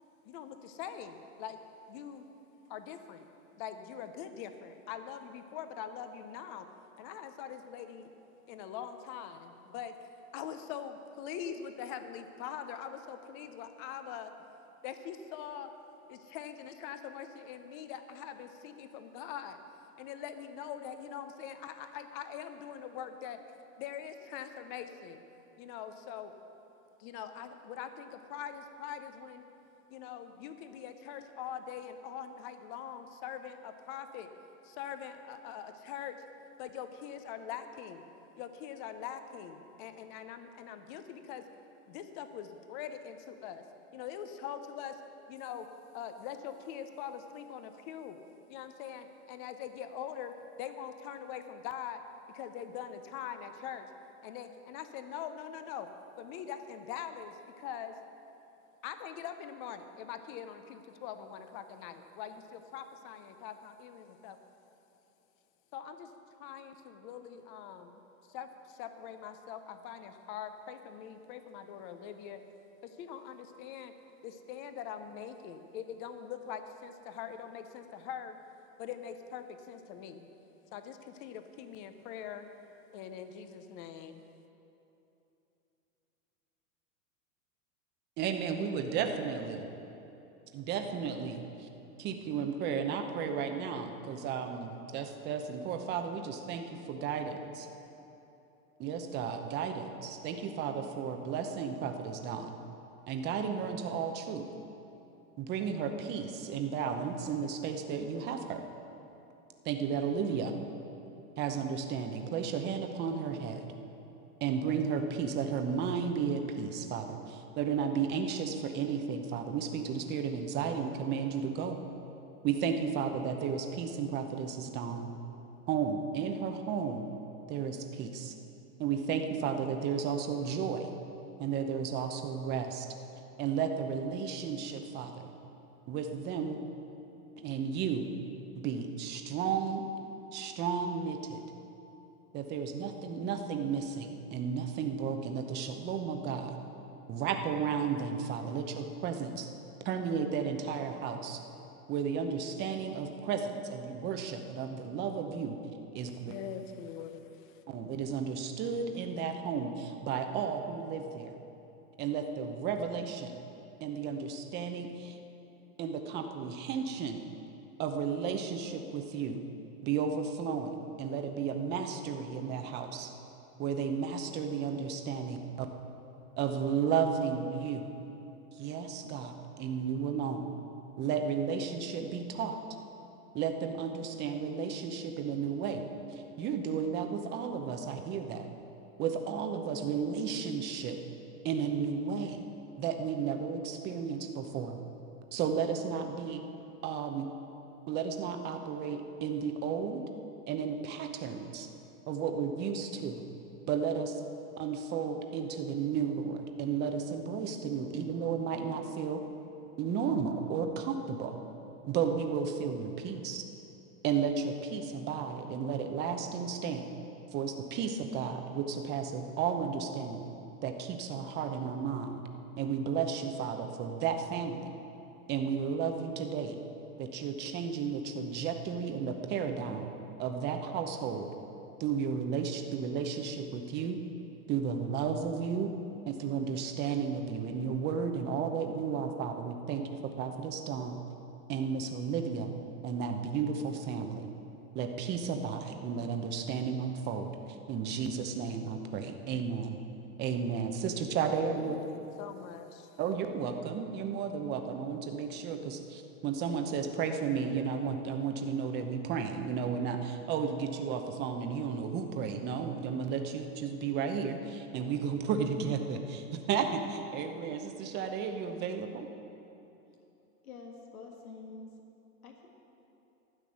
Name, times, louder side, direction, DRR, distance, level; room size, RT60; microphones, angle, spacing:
voice 1, 0.2-1.6 1.9-2.3 2.7-3.2 3.6-6.7 7.0-8.1 8.5-9.9 10.3-14.3 14.8-15.7 16.1-19.6 20.0-23.4 23.8-25.2 25.6-26.3 27.0-29.4 29.9-34.3 34.6-36.2 36.6-38.1 38.4-41.4 41.9-43.6 43.9-45.0 45.3-45.7 45.9-48.2 48.5-52.0 52.3-53.9 54.2-55.9 56.2-57.9 58.8-64.4 65.7-68.0 68.3-72.4 72.8-73.9 74.2-78.4 78.8-80.3 80.7-82.5 82.9-84.2 156.3-157.6 251.6-253.0, left 9 dB, 35° left, 9 dB, 0.7 m, -43 dB
voice 2, 88.2-89.7 90.5-91.7 92.0-97.7 98.8-102.5 103.1-104.4 105.4-108.6 109.6-110.5 111.4-113.7 114.4-121.8 122.4-125.1 125.7-127.1 127.5-128.3 128.8-130.9 131.4-132.9 133.4-135.3 135.9-136.6 137.4-138.1 138.5-139.9 140.3-141.4 142.3-146.6 147.1-149.5 149.8-151.4 151.9-155.6 155.9-156.3 157.7-161.3 162.0-163.4 163.8-165.2 165.8-167.3 167.8-169.4 169.8-173.1 173.6-175.7 176.4-177.9 178.5-180.5 181.0-182.6 183.3-185.8 186.1-188.5 189.0-191.0 191.4-192.4 192.8-194.8 195.3-196.4 196.8-197.3 197.9-200.0 200.5-201.7 202.1-203.2 203.7-204.2 204.6-209.2 209.8-211.4 211.8-213.4 214.0-216.9 217.3-220.2 220.6-222.2 222.6-224.7 225.3-226.6 227.0-229.9 230.2-231.3 231.8-234.0 234.5-235.7 236.1-241.0 241.5-242.5 242.8-244.3 244.7-249.8 250.2-251.7 253.0-269.1, right 6 dB, 25° right, 6 dB, 0.8 m, -33 dB
voice 3, 270.4-271.7 272.2-272.5, left 4 dB, 80° left, 1 dB, 1.7 m, -47 dB
12.5 x 6.0 x 9.4 m, 2.9 s
supercardioid pair, 145°, 43 cm